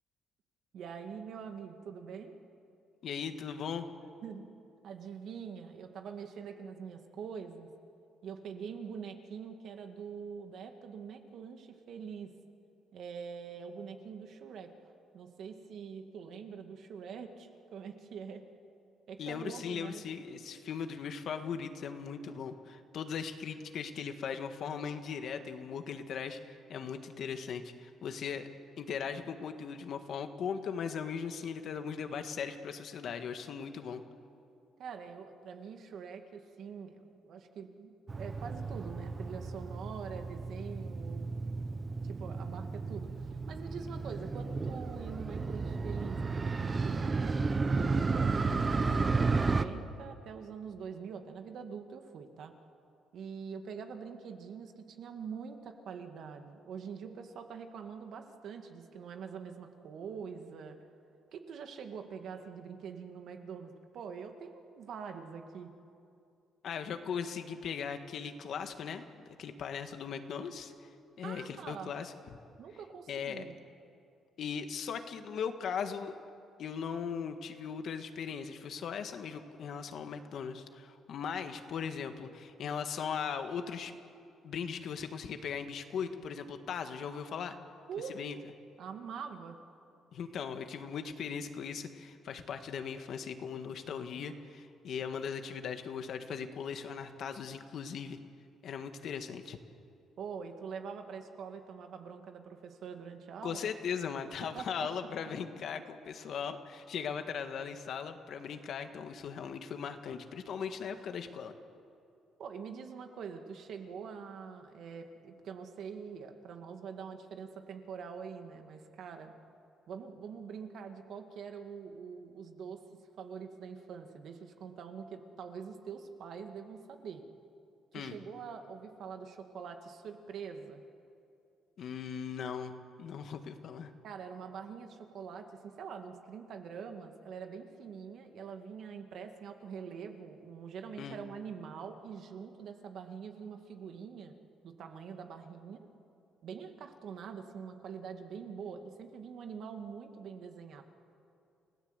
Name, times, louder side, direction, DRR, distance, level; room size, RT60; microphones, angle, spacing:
voice 1, 0.7-2.3 4.2-4.5 4.8-7.7 8.2-12.3 12.9-14.7 15.1-18.4 19.1-20.0 34.8-41.7 42.0-52.5 53.1-60.8 61.3-65.7 71.2-72.0 72.6-73.6 87.9-88.2 88.8-89.6 100.2-103.7 104.4-104.9 112.4-119.3 119.9-122.8 123.2-127.2 127.9-130.8 134.0-144.3 144.6-145.9 146.4-150.8, right 6 dB, 60° right, 5 dB, 2.0 m, -44 dB
voice 2, 3.0-3.9 19.2-28.5 28.8-34.0 66.6-69.0 69.4-70.9 71.2-72.4 73.1-73.4 74.4-76.1 76.6-83.9 84.4-87.6 88.1-88.4 90.1-98.2 98.6-99.6 103.4-111.5 127.9-128.2 131.8-132.7 133.0-133.9 141.0-141.2, left 7 dB, 55° left, 7 dB, 1.6 m, -39 dB
Motorcycle, 38.1-49.6, right 4 dB, 25° right, 0.9 m, -33 dB
30.0 x 17.0 x 8.1 m, 2.5 s
cardioid pair, 145°, 0 cm